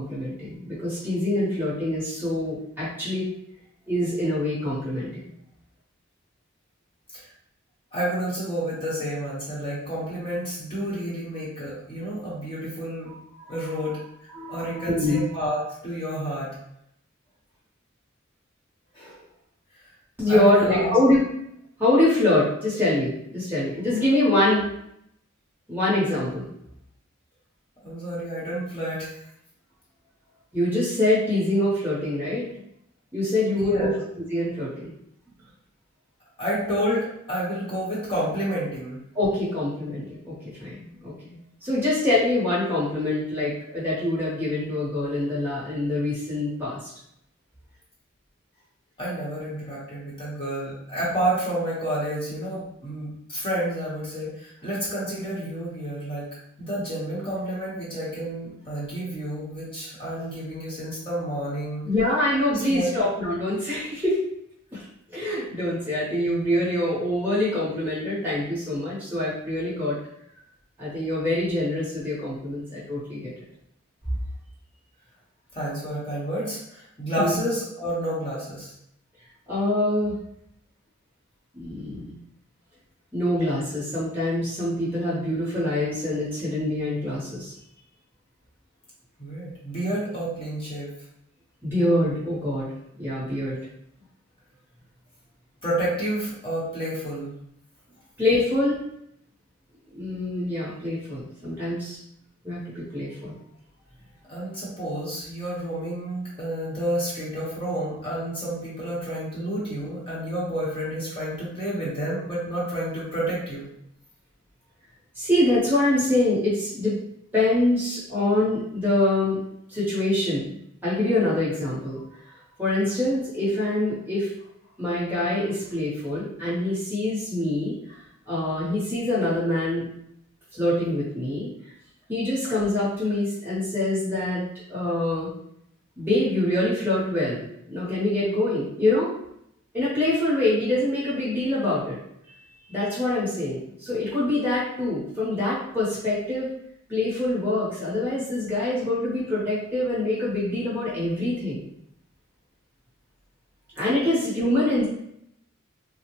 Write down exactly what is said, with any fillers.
complimenting, because teasing and flirting is so actually is in a way complimenting. I would also go with the same answer. Like compliments do really make a, you know, a beautiful road, or you can say Mhm. path to your heart. I Your would like ask. how do you, how do you flirt? Just tell me. Just tell me. Just give me one one example. I'm sorry, I don't flirt. You just said teasing or flirting, right? You said you would go for Yes. teasing and flirting. I told I will go with complimenting. Okay, complimenting. Okay, fine. Okay. So just tell me one compliment like that you would have given to a girl in the la- in the recent past. I never interacted with a girl apart from my college, you know, mm, friends. I would say, let's consider you here. Like the genuine compliment which I can uh, give you, which I'm giving you since the morning, Yeah, I know. is Please like, stop now. Don't say. Don't say. I think you've really o- overly complimented. Thank you so much. So I've really got. I think you're very generous with your compliments. I totally get it. thanks for your kind words. Hmm. Glasses or no glasses? Uh, no glasses. Sometimes some people have beautiful eyes and it's hidden behind glasses. Great. Beard or clean shave? Beard. Oh God. Yeah, beard. Protective or playful? Playful. Mm, yeah, playful. Sometimes you have to be playful. And suppose you're roaming uh, the street of Rome and some people are trying to loot you, and your boyfriend is trying to play with them but not trying to protect you. See, that's what I'm saying. It depends on the situation. I'll give you another example. For instance, if I'm if my guy is playful and he sees me, uh, he sees another man flirting with me, he just comes up to me and says that, uh, "Babe, you really flirt well. Now can we get going?" You know, in a playful way. He doesn't make a big deal about it. That's what I'm saying. So it could be that too. From that perspective, playful works. Otherwise, this guy is going to be protective and make a big deal about everything. And it is human. In-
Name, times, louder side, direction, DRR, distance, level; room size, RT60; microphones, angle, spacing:
voice 1, 0.0-3.3 3.9-5.1 13.1-13.8 14.3-15.4 20.2-21.2 21.8-24.7 25.7-26.5 30.5-32.5 33.1-33.9 34.3-34.9 39.1-40.3 40.6-41.1 41.6-46.9 61.8-64.2 64.7-64.8 65.1-70.0 70.8-73.3 77.2-77.4 79.5-80.1 81.5-82.1 83.1-87.5 91.6-92.7 93.0-93.6 98.2-98.8 99.9-102.0 102.4-103.4 115.2-116.9 117.3-119.4 119.7-120.5 120.8-122.0 122.6-124.3 124.8-128.0 128.3-129.9 130.5-131.5 132.1-134.4 134.7-135.3 136.0-139.1 139.7-142.0 142.2-142.3 142.7-146.5 146.9-151.6 153.8-154.9, left 1 dB, 10° right, -9 dB, 0.9 m, -25 dB
voice 2, 7.9-13.1 13.5-14.0 14.5-15.6 15.8-16.5 18.9-19.2 20.3-20.9 27.8-29.1 33.6-33.9 36.4-39.0 49.0-56.3 56.6-61.9 62.5-62.9 75.5-78.7 89.2-90.9 95.6-97.3 104.3-113.7, right 1 dB, 25° left, -7 dB, 1.0 m, -30 dB
3.5 x 2.1 x 2.9 m, 0.75 s
head